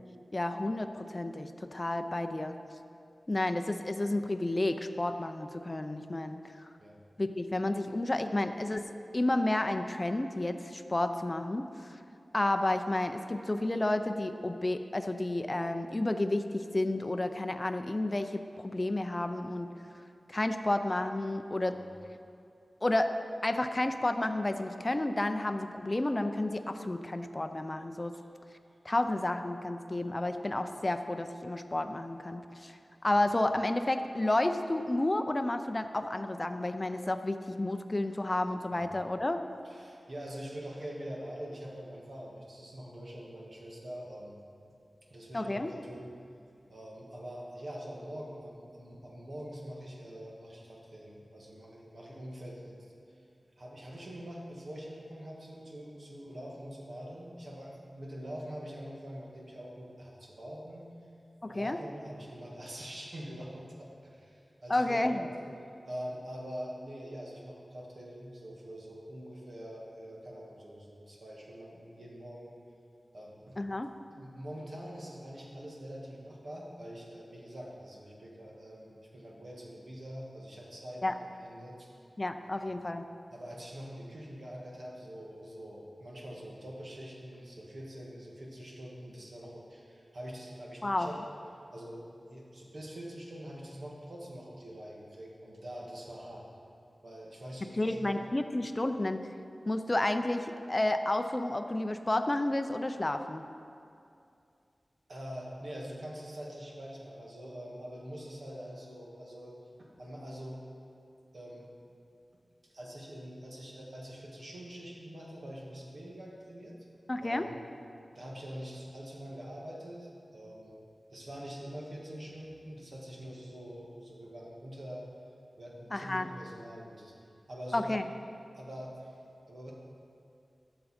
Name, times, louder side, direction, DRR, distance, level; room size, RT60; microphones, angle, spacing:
voice 1, 0.3-2.6 3.3-6.4 7.2-8.9 9.1-11.6 11.9-12.0 12.3-19.7 20.3-21.8 22.8-23.1 23.4-28.1 28.8-39.4 45.3-45.7 61.4-61.8 64.7-65.3 73.6-73.9 81.0-81.1 82.2-83.1 90.8-91.1 97.8-99.2 99.7-103.5 117.1-117.5 125.9-126.3 127.7-128.1, left 1 dB, 30° left, 7 dB, 0.5 m, -31 dB
voice 2, 39.6-44.3 45.1-46.1 46.7-53.2 53.6-60.9 61.5-65.5 65.9-72.5 73.1-73.6 74.1-81.9 82.5-82.7 83.3-91.2 91.7-96.4 97.0-98.2 105.1-109.5 110.0-110.6 111.3-111.7 112.6-116.8 117.2-117.6 118.1-120.7 121.1-125.0 125.6-127.1 127.5-128.0 128.5-129.2 129.5-129.7, equal, 65° right, -3 dB, 1.9 m, -44 dB
13.0 x 6.8 x 4.3 m, 2.5 s
wide cardioid pair, 80°, 0 cm